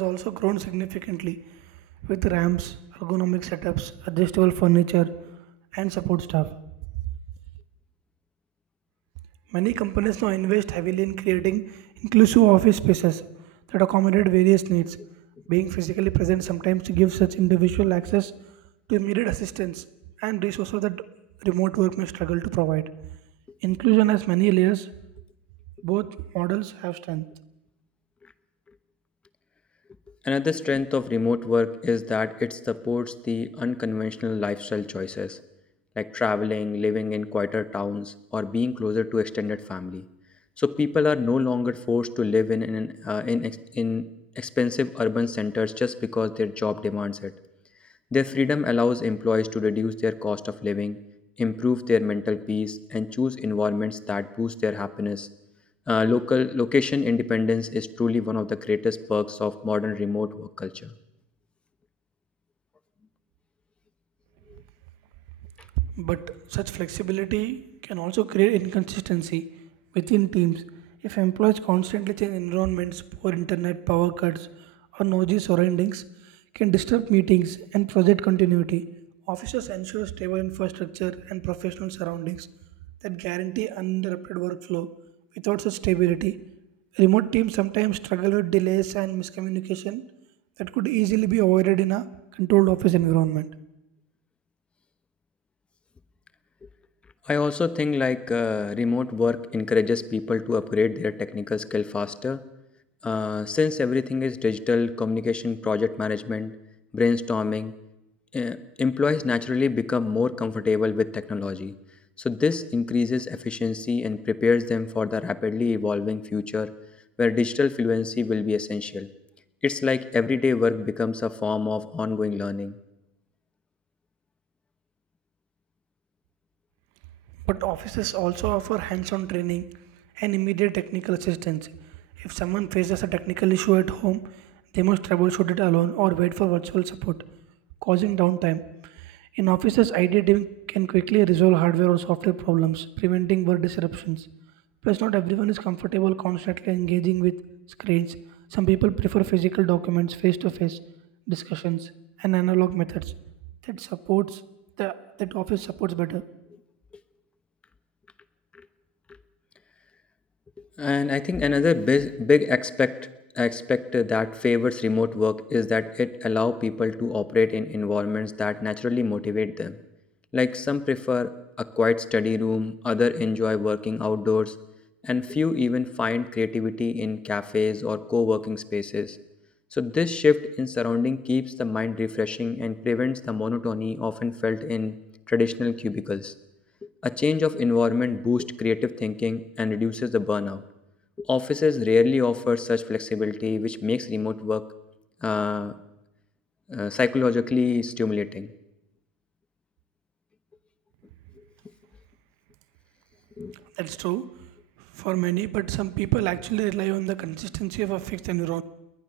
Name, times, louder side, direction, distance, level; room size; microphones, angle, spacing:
voice 1, 0.0-1.4 2.0-5.1 5.7-6.5 9.5-13.2 13.7-15.0 15.5-18.3 18.9-19.9 20.2-21.0 21.4-22.8 23.6-24.9 25.8-27.3 66.0-67.6 67.8-69.5 69.9-70.6 71.0-74.5 74.9-76.1 76.5-78.9 79.3-82.5 83.0-84.9 85.4-86.4 86.9-90.0 90.6-93.5 127.5-129.7 130.2-131.7 132.2-134.4 134.7-137.2 137.8-138.6 139.0-144.3 144.8-147.4 147.8-148.1 148.5-150.8 151.3-151.9 152.2-153.0 153.6-154.4 154.8-156.2 203.8-204.3 204.9-208.6, right 17 dB, 60° right, 1.0 m, -23 dB
voice 2, 30.2-35.4 36.0-40.0 40.6-44.1 44.4-47.3 48.1-51.0 51.4-55.3 55.9-60.9 97.3-102.4 103.0-106.6 106.9-107.7 108.3-111.7 112.2-116.7 117.2-119.1 119.6-122.7 160.8-163.0 163.3-169.8 170.3-174.5 175.0-179.2 179.7-185.0 185.3-186.3 187.0-190.6 191.2-194.7 195.2-195.8 196.7-198.5 203.4-203.5, left 4 dB, 15° left, 1.1 m, -25 dB
21.0 x 19.5 x 6.9 m
supercardioid pair, 120°, 6 cm